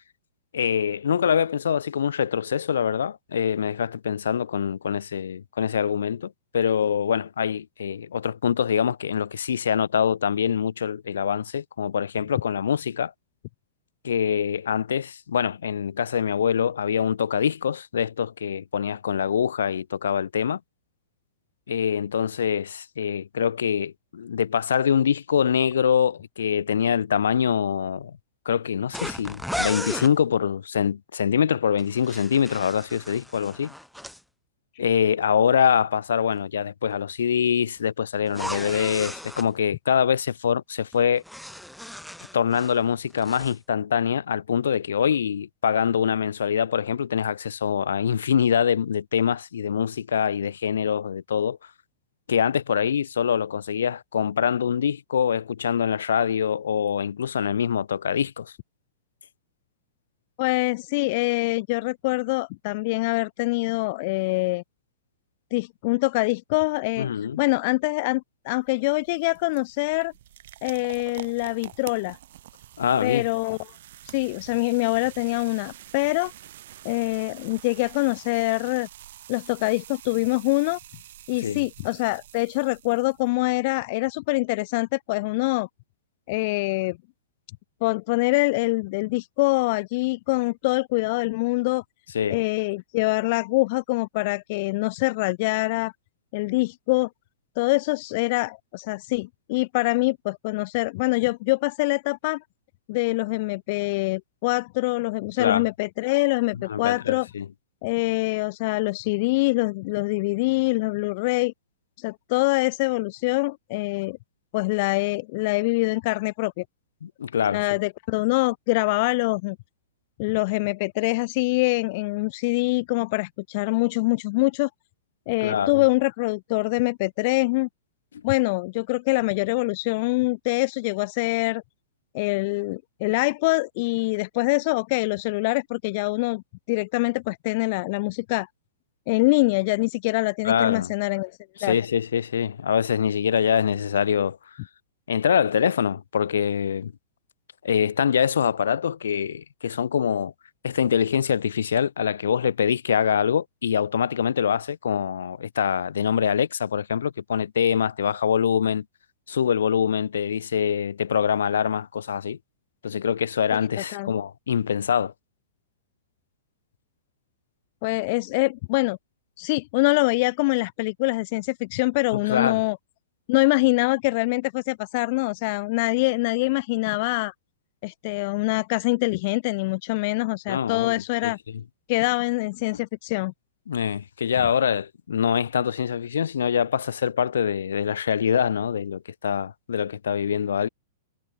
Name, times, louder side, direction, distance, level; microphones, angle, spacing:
voice 1, 0.5-13.1 14.0-20.6 21.7-28.1 28.4-33.7 34.8-41.2 42.3-51.6 52.3-58.5 67.0-67.4 72.8-73.2 81.4-81.7 92.1-92.4 105.4-105.7 106.5-107.5 117.0-117.7 125.4-125.8 140.4-140.9 141.6-144.4 145.1-146.9 147.6-150.3 150.6-158.8 159.3-162.4 162.8-165.1 172.1-172.6 180.5-180.9 181.2-181.3 182.7-182.8 183.7-190.7, left 8 dB, 75° left, 0.9 m, -24 dB
sound 1, 28.9-30.1 31.8-34.2 38.3-39.5 40.9-42.8 43.1-43.6, equal, ahead, 6.9 m, -35 dB
voice 2, 60.4-64.6 65.5-67.1 67.4-70.1 70.6-72.2 73.0-73.6 74.0-76.3 76.8-78.9 79.3-80.8 81.3-85.7 86.3-87.0 87.8-91.8 92.3-95.9 96.3-97.1 97.6-102.4 102.9-107.3 107.8-111.5 112.0-114.2 114.5-116.6 117.5-119.6 120.2-124.7 125.3-127.7 128.2-131.6 132.1-136.4 136.7-138.5 139.1-141.3 141.6-141.7 163.8-164.1 167.8-169.0 169.4-172.8 173.3-177.3 177.8-181.4 181.9-183.3, left 23 dB, 50° left, 0.5 m, -24 dB
sound 2, 68.5-83.3, right 13 dB, 60° right, 5.4 m, -47 dB
hypercardioid pair, 115°, 0 cm